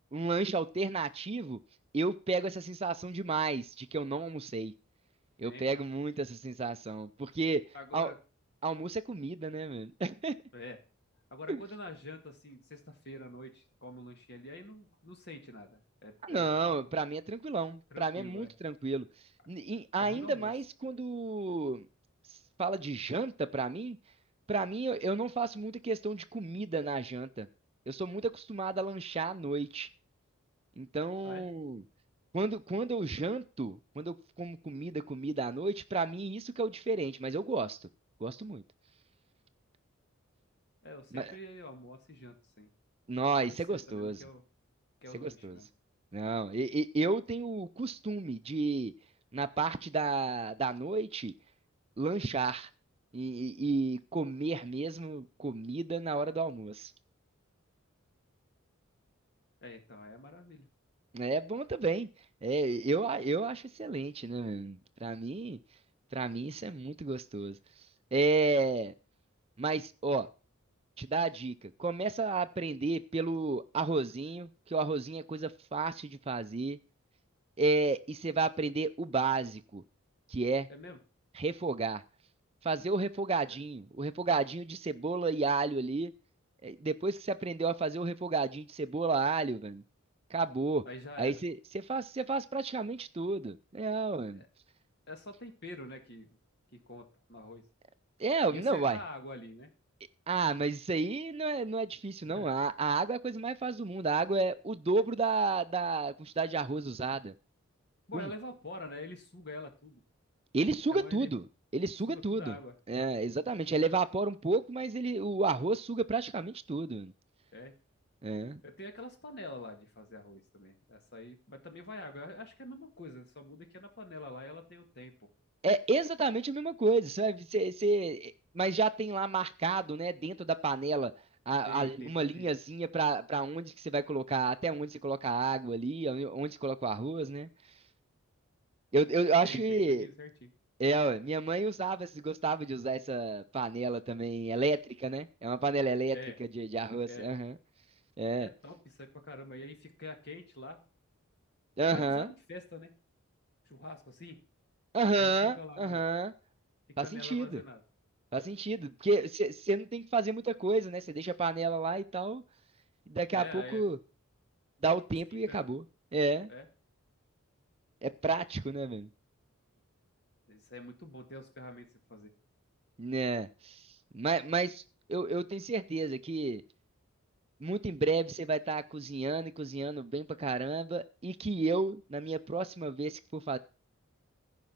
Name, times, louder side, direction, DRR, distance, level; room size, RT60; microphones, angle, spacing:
voice 1, 0.1-1.6 1.9-4.7 5.4-7.6 7.9-8.1 8.6-10.3 11.5-11.6 16.2-19.1 19.5-21.8 22.6-24.0 24.5-27.5 27.9-29.9 30.8-31.8 32.3-37.8 38.2-38.6 41.1-41.4 43.1-44.2 45.1-45.6 46.1-48.9 49.3-51.3 52.0-52.7 53.1-56.9 61.1-62.1 62.4-65.6 66.1-67.6 68.1-68.9 69.6-70.3 71.0-71.5 71.8-76.8 77.6-79.8 80.3-80.7 81.4-82.0 82.6-86.1 86.6-89.8 90.3-90.8 91.2-94.4 98.2-99.0 100.3-107.3 108.1-108.3 110.5-111.4 111.7-112.6 112.9-117.1 118.2-118.6 125.6-131.1 131.5-137.5 138.9-140.1 140.8-146.2 146.5-147.5 148.2-148.5 151.8-152.3 154.9-156.3 157.0-157.6 158.3-162.4 163.1-164.0 164.8-165.8 166.1-166.5 168.0-169.1 173.0-173.8 174.1-174.8 175.1-176.6 177.6-183.6, right 3 dB, 25° right, 12 dB, 0.5 m, -32 dB
voice 2, 7.7-8.2 10.5-10.8 11.3-16.9 17.9-18.5 20.0-20.5 31.2-31.5 40.8-42.7 43.4-44.4 45.0-45.7 59.6-60.7 80.7-81.0 90.8-91.4 94.4-94.5 95.1-96.3 96.7-97.6 98.5-99.7 102.3-102.6 108.1-110.0 110.9-111.3 112.1-112.8 117.5-117.7 118.6-125.3 131.7-132.5 139.4-140.5 146.1-146.4 147.1-147.3 148.4-150.8 151.8-152.9 153.7-154.4 155.2-156.0 157.0-157.8 163.3-163.8 165.5-165.8 166.5-166.7 170.5-172.3, left 2 dB, 50° left, 6 dB, 2.0 m, -46 dB
15.5 x 5.2 x 5.8 m, 0.35 s
head